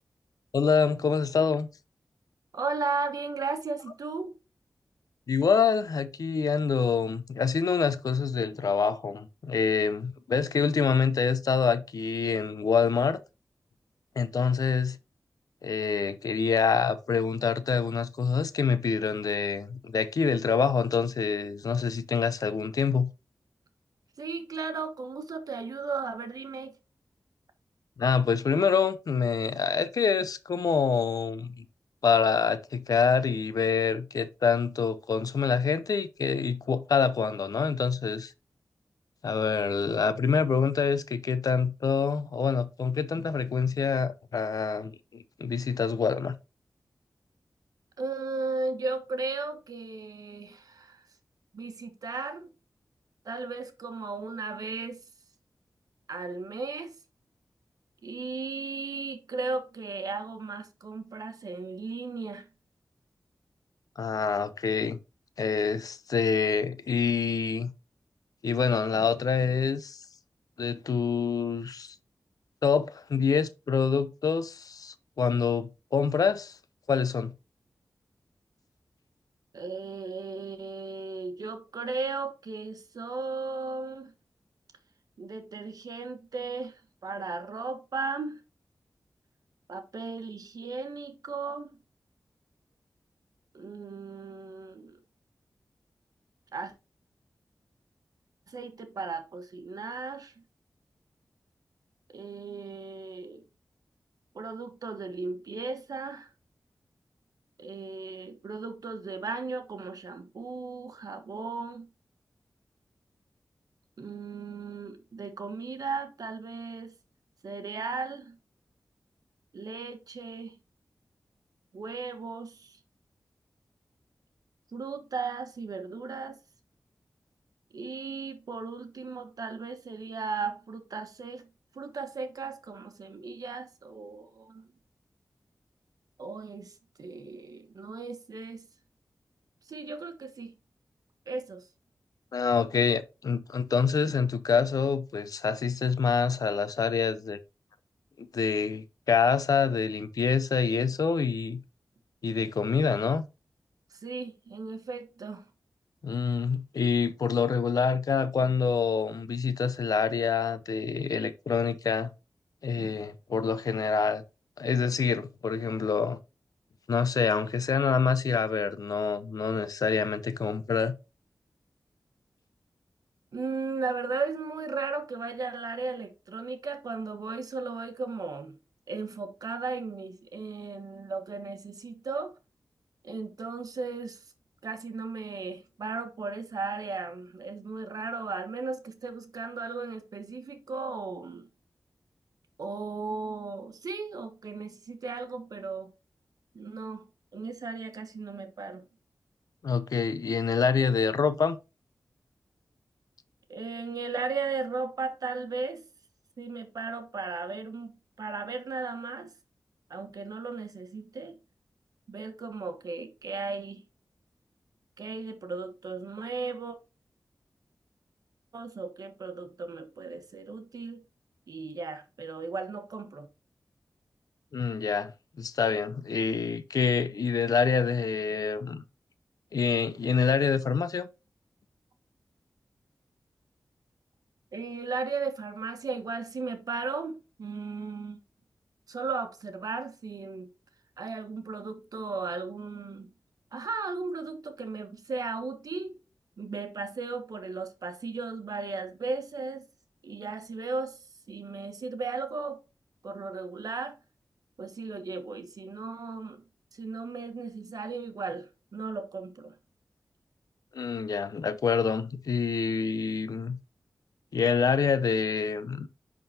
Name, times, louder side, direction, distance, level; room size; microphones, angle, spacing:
voice 1, 0.5-1.7 5.3-13.2 14.2-15.0 15.6-23.1 28.0-31.7 32.0-38.3 39.2-46.4 64.0-65.0 65.4-67.7 68.4-70.0 70.6-72.0 72.6-76.6 76.9-77.3 142.3-147.4 148.2-151.6 152.2-153.2 156.0-162.1 162.6-164.2 164.6-166.2 166.9-170.9 199.6-201.6 224.5-225.1 225.4-228.8 229.5-231.1 260.7-263.6 264.3-265.9, left 5 dB, 85° left, 0.6 m, -26 dB
voice 2, 2.5-4.3 24.2-26.7 48.0-51.0 51.5-52.5 53.2-55.0 56.1-56.9 58.0-62.5 79.5-84.1 85.2-88.4 89.7-91.7 93.5-95.0 96.5-96.7 98.5-100.3 102.1-103.4 104.3-106.3 107.6-111.9 114.0-116.9 117.4-118.4 119.5-120.6 121.7-122.8 124.7-126.4 127.7-131.5 131.7-134.6 136.2-138.6 139.6-140.5 141.3-141.7 153.9-155.4 173.3-178.5 178.9-182.3 183.0-184.3 184.6-191.5 192.6-195.9 196.5-197.0 197.3-198.8 203.5-205.8 206.4-209.3 209.9-211.4 212.1-213.8 215.0-216.8 218.5-221.0 221.5-223.3 234.5-238.2 238.9-240.5 241.0-243.1 243.5-246.0 246.4-249.7 250.0-251.0 251.3-252.6 253.0-254.0 254.6-256.4 256.7-259.5, right 4 dB, 85° right, 1.2 m, -36 dB
10.5 x 3.8 x 2.8 m
wide cardioid pair, 105°, 6 cm